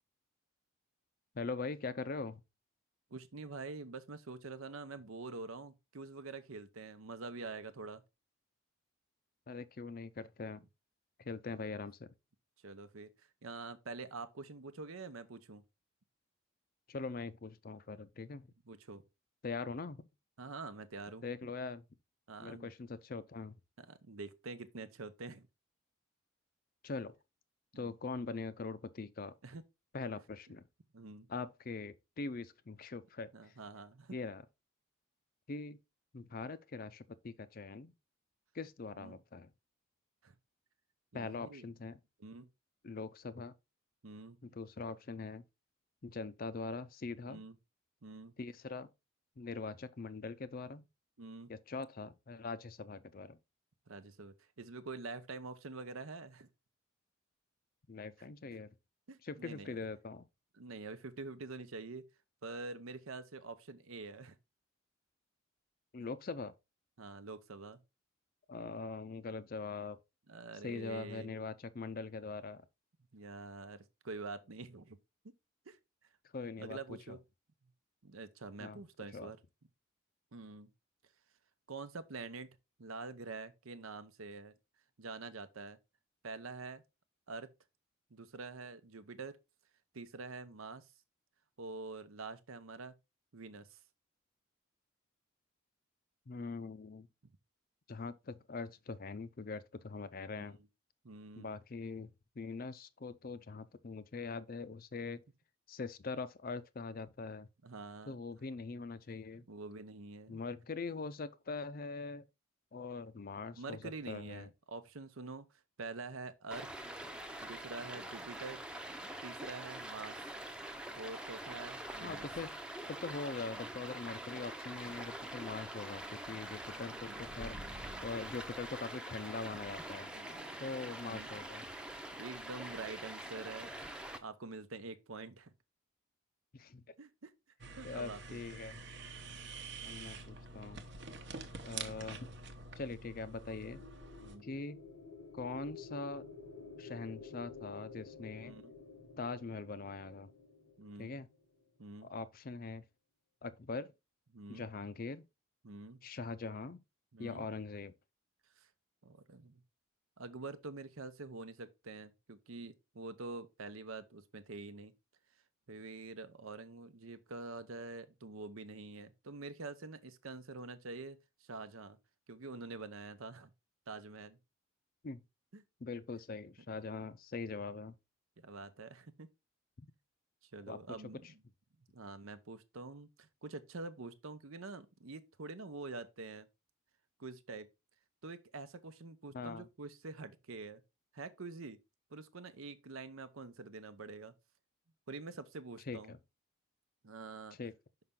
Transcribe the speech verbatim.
Hello भाई, क्या कर रहे हो? कुछ नहीं भाई, बस मैं सोच रहा था ना, मैं बोर हो रहा हूँ। क्विज वगैरह खेलते हैं, मजा भी आएगा थोड़ा। अरे क्यों नहीं करते हैं। खेलते हैं भाई, आराम से। चलो फिर। यहाँ पहले आप क्वेश्चन पूछोगे या मैं पूछूं? चलो मैं ही पूछता हूँ पर, ठीक है। पूछो। तैयार हो ना? हाँ हाँ, मैं तैयार हूँ। देख लो यार, मेरे हाँ। क्वेश्चंस अच्छे होते हैं। हाँ, देखते हैं कितने अच्छे होते हैं। चलो, तो कौन बनेगा करोड़पति का पहला प्रश्न हम्म। आपके टीवी स्क्रीन के ऊपर हाँ हाँ हाँ। ये रहा कि भारत के राष्ट्रपति का चयन किस द्वारा हम्म, होता है? पहला ये। ऑप्शन है हम्म। लोकसभा। हम्म। दूसरा ऑप्शन है जनता द्वारा सीधा। हम्म। हम्म। तीसरा निर्वाचक मंडल के द्वारा। हम्म। या चौथा राज्यसभा के द्वारा। राज्यसभा। इसमें कोई लाइफ टाइम ऑप्शन वगैरह है? लाइफ टाइम चाहिए? फिफ्टी नहीं फिफ्टी नहीं। दे देता हूँ। नहीं, अभी फिफ्टी फिफ्टी तो नहीं चाहिए। पर मेरे ख्याल से ऑप्शन ए है। लोकसभा। हाँ, लोकसभा। अम, गलत जवाब। अरे। सही जवाब है निर्वाचक मंडल के द्वारा। यार कोई बात नहीं। कोई नहीं, अगला बात पूछो। पूछो। अच्छा, मैं हाँ पूछता हूँ इस पूछो बार। आप। हम्म। कौन सा प्लेनेट लाल ग्रह के नाम से है जाना जाता है? पहला है अर्थ। दूसरा है जुपिटर। तीसरा है मार्स। और लास्ट है हमारा विनस। हम्म जहाँ तक अर्थ तो है नहीं, क्योंकि अर्थ पे तो हम रह रहे हैं। हम्म। हम्म। बाकी वीनस को तो जहाँ तक मुझे याद है उसे सिस्टर ऑफ अर्थ कहा जाता है। तो हाँ, वो भी नहीं होना चाहिए। वो भी नहीं है। मरकरी हो सकता है और मार्स हो मरकरी सकता नहीं है। है। ऑप्शन सुनो। पहला है अर्थ। दूसरा है जुपिटर। तीसरा है मार्स। और चौथा है हाँ तो विनस। फिर तब तो होगा, तब तो अगर मरकरी ऑप्शन में नहीं है तो फिर मार्स होगा, क्योंकि जुपिटर को तो खैर जुपिटर तो काफ़ी ठंडा माना जाता है। तो मार्स होगा। एकदम राइट आंसर है। आपको मिलते हैं एक पॉइंट। अब यार आप ठीक पूछो। है, अब मैं पूछता हूँ। अ, चलिए ठीक है, आप बताइए हम्म। कि कौन सा शहंशाह था जिसने हम्म। ताजमहल बनवाया था? हम्म। ठीक है। हम्म। ऑप्शन है अकबर, हम्म। जहांगीर, हम्म। शाहजहां या हम्म। औरंगजेब। और अकबर तो मेरे ख्याल से हो नहीं सकते हैं, क्योंकि वो तो पहली बात उसमें थे ही नहीं। फिर औरंगजेब का आ जाए तो वो भी नहीं है, तो मेरे ख्याल से ना इसका आंसर होना चाहिए शाहजहां। क्योंकि उन्होंने बनाया था ताजमहल। हम्म, बिल्कुल सही, शाहजहां सही जवाब है। क्या बात है। तो चलो आप अब। पूछो कुछ। हाँ, मैं पूछता हूँ कुछ अच्छा सा पूछता हूँ, क्योंकि ना ये थोड़े ना वो हो जाते हैं क्विज टाइप। तो एक ऐसा क्वेश्चन पूछता हूँ जो हाँ क्विज से हटके है। है क्विज ही। पर उसको ना एक लाइन में आपको आंसर देना पड़ेगा। और ये मैं सबसे पूछता ठीक है। हूँ। हाँ। ठीक है।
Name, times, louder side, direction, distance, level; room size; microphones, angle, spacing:
voice 1, 1.3-2.4 9.5-10.6 11.3-12.1 16.9-18.5 19.4-20.0 21.2-21.8 22.4-23.6 26.8-27.2 27.8-29.4 29.9-30.7 31.3-33.5 34.1-34.4 35.5-35.8 36.1-37.9 38.5-39.5 41.1-42.0 42.8-43.5 44.4-45.4 46.0-47.4 48.4-48.9 49.4-50.9 51.5-53.4 57.9-58.7 59.2-60.3 65.9-66.5 68.5-70.0 70.6-72.7 76.3-77.2 78.6-78.8 79.1-79.3 96.3-97.1 97.9-100.6 101.4-102.1 102.4-105.2 105.7-107.5 108.1-109.4 110.3-112.2 112.7-113.8 114.1-114.5 122.0-122.5 122.9-127.6 128.0-130.1 130.6-131.6 136.5-136.8 137.8-138.8 139.8-140.8 141.6-142.3 142.8-143.8 144.4-144.8 145.3-146.3 146.8-148.6 149.2-150.3 151.0-151.3 152.0-152.8 153.4-153.9 154.5-155.2 156.0-156.8 157.2-157.9 175.0-175.2 175.8-177.9 179.8-179.9 180.7-180.8 189.3-189.7 195.9-196.2 197.6-197.7, left 4 dB, 45° left, 0.5 m, -42 dB
voice 2, 3.1-8.0 11.5-11.6 12.6-13.1 13.4-15.6 18.7-19.0 20.4-21.2 22.3-22.7 23.8-25.5 27.7-27.9 29.4-29.6 30.9-31.3 33.3-34.2 39.0-39.2 40.2-40.3 41.1-41.7 42.2-42.5 44.0-44.5 47.2-47.6 48.0-48.3 51.2-51.5 53.9-56.5 58.5-58.6 59.1-59.8 60.6-62.1 62.4-64.4 67.0-67.8 70.3-71.5 73.1-75.0 75.7-75.8 76.6-77.2 78.0-79.4 80.3-80.7 81.7-82.5 82.8-84.5 85.0-85.8 86.2-86.8 87.3-87.5 88.1-89.4 89.9-90.9 91.6-92.9 93.3-93.8 100.4-100.5 101.0-101.5 107.6-108.2 109.5-110.4 113.6-115.5 115.8-116.7 117.4-118.6 119.2-120.3 120.9-122.3 126.9-128.1 130.0-131.3 132.2-135.5 137.0-137.3 137.8-138.6 139.3-139.4 144.2-144.5 148.4-148.7 150.8-151.1 151.8-152.1 154.3-154.7 155.6-156.0 157.1-157.5 158.6-158.7 159.0-159.6 160.2-164.9 165.7-172.0 172.3-173.5 173.9-174.4 175.5-175.6 178.4-179.3 180.5-181.4 181.9-186.5 187.2-187.7 188.2-190.8 191.1-191.8 192.1-194.3 195.1-196.1 197.0-197.6, right 3 dB, 80° right, 0.8 m, -46 dB
Stream, 116.5-134.2, right 1 dB, 5° right, 0.6 m, -45 dB
sound 1, 137.6-144.4, right 4 dB, 55° right, 0.9 m, -47 dB
sound 2, 143.4-151.6, left 4 dB, 85° left, 1.2 m, -52 dB
5.8 x 5.5 x 3.6 m
head